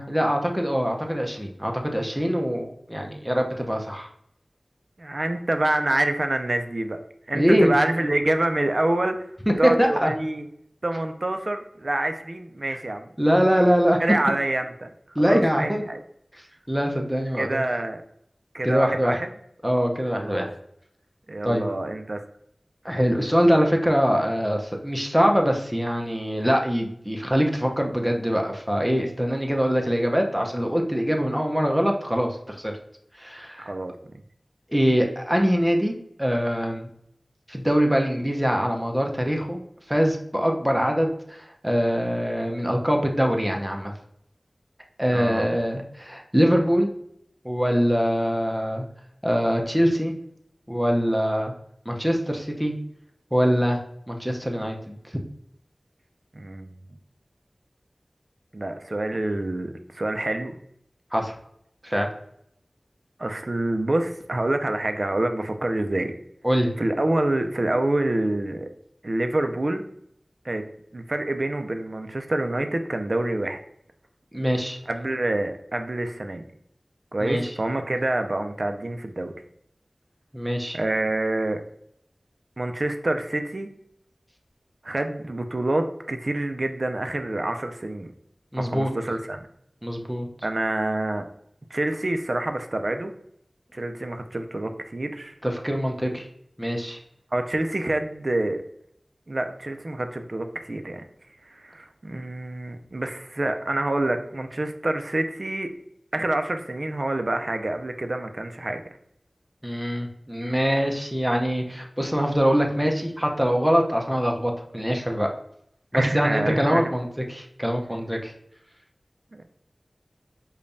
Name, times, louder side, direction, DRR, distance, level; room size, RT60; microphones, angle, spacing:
voice 1, 0.0-4.1 7.3-7.7 9.5-10.1 13.2-14.0 15.2-15.8 16.3-17.6 18.6-19.2 19.6-20.5 21.4-21.7 22.8-32.7 33.2-33.7 34.7-36.9 37.5-39.6 39.9-43.9 45.0-46.9 47.4-48.9 49.2-50.1 50.7-51.5 51.9-52.7 53.3-55.0 61.1-61.3 61.8-62.1 66.4-66.7 74.3-74.8 77.2-77.5 80.3-80.8 88.5-88.9 89.8-90.3 95.4-96.3 96.6-97.0 109.6-115.3 115.9-118.3, equal, 5° right, 2 dB, 0.6 m, -23 dB
voice 2, 5.0-7.0 7.3-9.3 9.6-10.5 10.8-13.1 14.0-14.9 15.1-16.0 17.4-18.0 18.5-19.3 20.1-20.5 21.3-22.2 33.7-33.9 45.1-45.6 56.3-57.0 58.5-60.6 63.2-66.1 66.8-68.7 69.0-69.9 70.4-70.6 70.9-73.6 74.9-76.4 77.1-79.3 80.7-81.6 82.6-83.7 84.8-88.1 88.6-89.4 90.4-91.3 91.7-93.1 93.7-95.3 97.3-98.6 99.3-101.0 101.5-105.7 106.1-108.8 115.9-116.9 119.3-119.4, right 1 dB, 55° right, 6 dB, 0.4 m, -27 dB
5.1 x 2.3 x 2.6 m, 0.72 s
wide cardioid pair, 45°, 0 cm